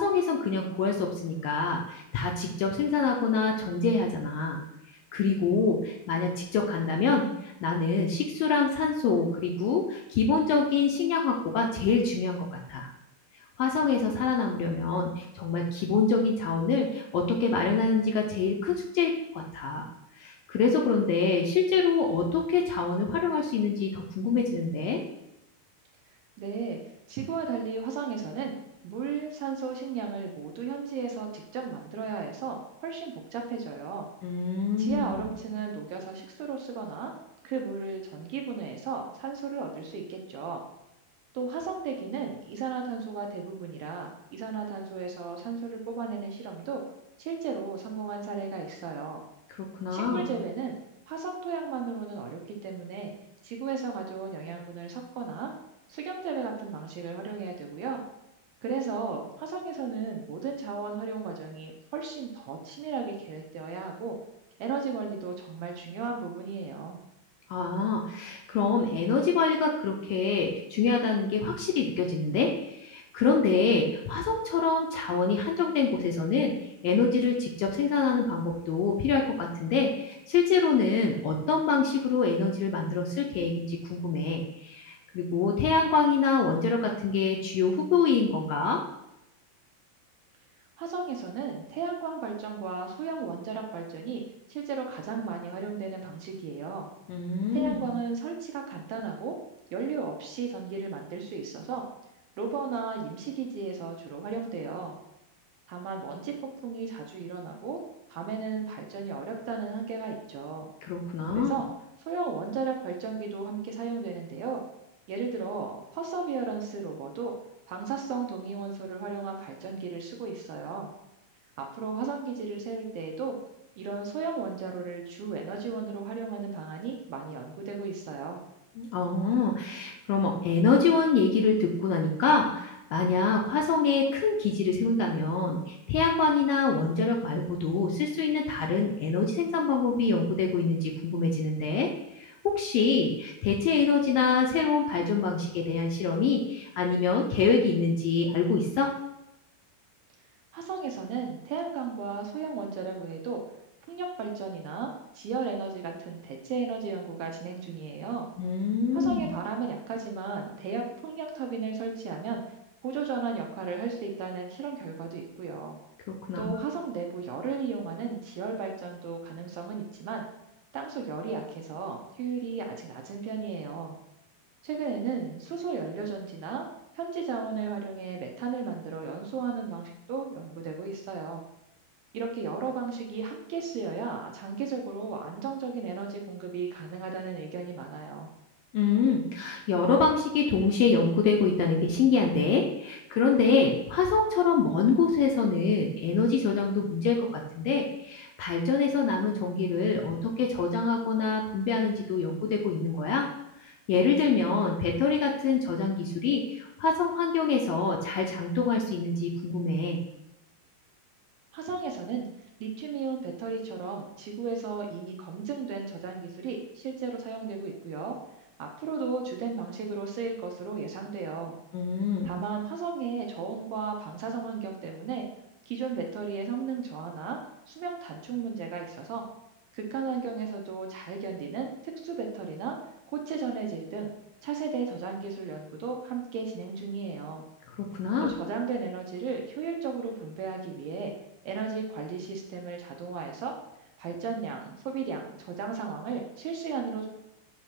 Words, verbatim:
섬에선 그냥 구할 수 없으니까 다 직접 생산하거나 정제해야 하잖아. 그리고 만약 직접 간다면 나는 식수랑 산소 그리고 기본적인 식량 확보가 제일 중요한 것 같아. 화성에서 살아남으려면 정말 기본적인 자원을 어떻게 마련하는지가 제일 큰 숙제일 것 같아. 그래서 그런데 실제로 어떻게 자원을 활용할 수 있는지 더 궁금해지는데? 네, 지구와 달리 화성에서는 물, 산소, 식량을 모두 현지에서 직접 만들어야 해서 훨씬 복잡해져요. 지하 음, 얼음층은 녹여서 식수로 쓰거나 그 물을 전기 분해해서 산소를 얻을 수 있겠죠. 또 화성 대기는 이산화탄소가 대부분이라 이산화탄소에서 산소를 뽑아내는 실험도 실제로 성공한 사례가 있어요. 식물 그렇구나. 재배는 화성 토양만으로는 어렵기 때문에 지구에서 가져온 영양분을 섞거나 수경 재배 같은 방식을 활용해야 되고요. 그래서 화성에서는 모든 자원 활용 과정이 훨씬 더 치밀하게 계획되어야 하고 에너지 관리도 정말 중요한 부분이에요. 아, 그럼 에너지 관리가 그렇게 중요하다는 게 확실히 느껴지는데? 그런데 화성처럼 자원이 한정된 곳에서는 에너지를 직접 생산하는 방법도 필요할 것 같은데, 실제로는 어떤 방식으로 에너지를 만들어 쓸 계획인지 궁금해. 그리고 태양광이나 원자력 같은 게 주요 후보인 건가? 화성에서는 태양광 발전과 소형 원자력 발전이 실제로 가장 많이 활용되는 방식이에요. 음. 태양광은 설치가 간단하고 연료 없이 전기를 만들 수 있어서 로버나 임시기지에서 주로 활용돼요. 다만 먼지 폭풍이 자주 일어나고 밤에는 발전이 어렵다는 한계가 있죠. 그렇구나. 그래서 소형 원자력 발전기도 함께 사용되는데요. 예를 들어 퍼서비어런스 로버도 방사성 동위원소를 활용한 발전기를 쓰고 있어요. 앞으로 화성기지를 세울 때에도 이런 소형 원자로를 주 에너지원으로 활용하는 방안이 많이 연구되고 있어요. 어, 그럼 에너지원 얘기를 듣고 나니까 만약 화성에 큰 기지를 세운다면 태양광이나 원자력 말고도 쓸 수 있는 다른 에너지 생산 방법이 연구되고 있는지 궁금해지는데 혹시 대체 에너지나 새로운 발전 방식에 대한 실험이 아니면 계획이 있는지 알고 있어? 화성에서는 태양광과 소형 원자력 외에도 풍력 발전이나 지열 에너지 같은 대체 에너지 연구가 진행 중이에요. 화성의 음. 바람은 약하지만 대형 풍력 터빈을 설치하면 구조전환 역할을 할 수 있다는 실험 결과도 있고요. 또 그렇구나. 화성 내부 열을 이용하는 지열 발전도 가능성은 있지만 땅속 열이 약해서 효율이 아직 낮은 편이에요. 최근에는 수소 연료 전지나 현지 자원을 활용해 메탄을 만들어 연소하는 방식도 연구되고 있어요. 이렇게 여러 방식이 함께 쓰여야 장기적으로 안정적인 에너지 공급이 가능하다는 의견이 많아요. 음, 여러 방식이 동시에 연구되고 있다는 게 신기한데, 그런데 화성처럼 먼 곳에서는 에너지 저장도 문제일 것 같은데, 발전해서 남은 전기를 어떻게 저장하거나 분배하는지도 연구되고 있는 거야? 예를 들면, 배터리 같은 저장 기술이 화성 환경에서 잘 작동할 수 있는지 궁금해. 화성에서는 리튬이온 배터리처럼 지구에서 이미 검증된 저장 기술이 실제로 사용되고 있고요. 앞으로도 주된 방식으로 쓰일 것으로 예상돼요. 음. 다만 화성의 저온과 방사성 환경 때문에 기존 배터리의 성능 저하나 수명 단축 문제가 있어서 극한 환경에서도 잘 견디는 특수 배터리나 고체 전해질 등 차세대 저장 기술 연구도 함께 진행 중이에요. 또 그렇구나. 저장된 에너지를 효율적으로 분배하기 위해 에너지 관리 시스템을 자동화해서 발전량, 소비량, 저장 상황을 실시간으로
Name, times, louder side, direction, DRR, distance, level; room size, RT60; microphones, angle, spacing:
voice 1, 0.0-4.6 5.1-12.9 13.6-19.9 20.2-25.0 34.2-35.3 49.8-50.3 67.5-76.5 76.8-88.8 97.1-97.8 110.8-111.5 128.8-141.9 142.1-148.9 158.4-159.3 166.3-166.5 188.7-203.2 203.6-210.0 221.7-222.3 237.8-238.3, left 5 dB, 75° left, 1 dB, 2.1 m, -26 dB
voice 2, 26.4-26.8 27.1-28.6 28.8-34.1 34.8-37.1 37.4-40.6 41.3-46.8 47.2-49.2 49.9-50.8 51.1-53.1 53.4-55.5 55.9-58.0 58.6-64.2 64.6-67.0 90.8-94.2 94.5-96.9 97.5-99.4 99.7-101.8 102.4-104.9 105.7-107.8 108.1-110.7 111.3-111.6 112.1-114.6 115.1-117.3 117.7-120.9 121.6-123.4 123.8-128.4 150.5-153.4 153.9-158.3 158.9-162.4 162.8-165.8 166.4-170.3 170.7-174.0 174.6-176.7 177.0-181.4 182.1-188.3 211.5-212.3 212.6-218.2 218.6-221.6 222.2-225.3 225.7-227.4 227.7-229.2 229.7-232.8 233.1-234.1 234.4-237.4 238.2-241.1 241.5-243.6 244.0-247.1, right 5 dB, 75° right, 2 dB, 2.5 m, -34 dB
8.8 x 2.9 x 5.8 m, 0.86 s
omnidirectional pair, 4.6 m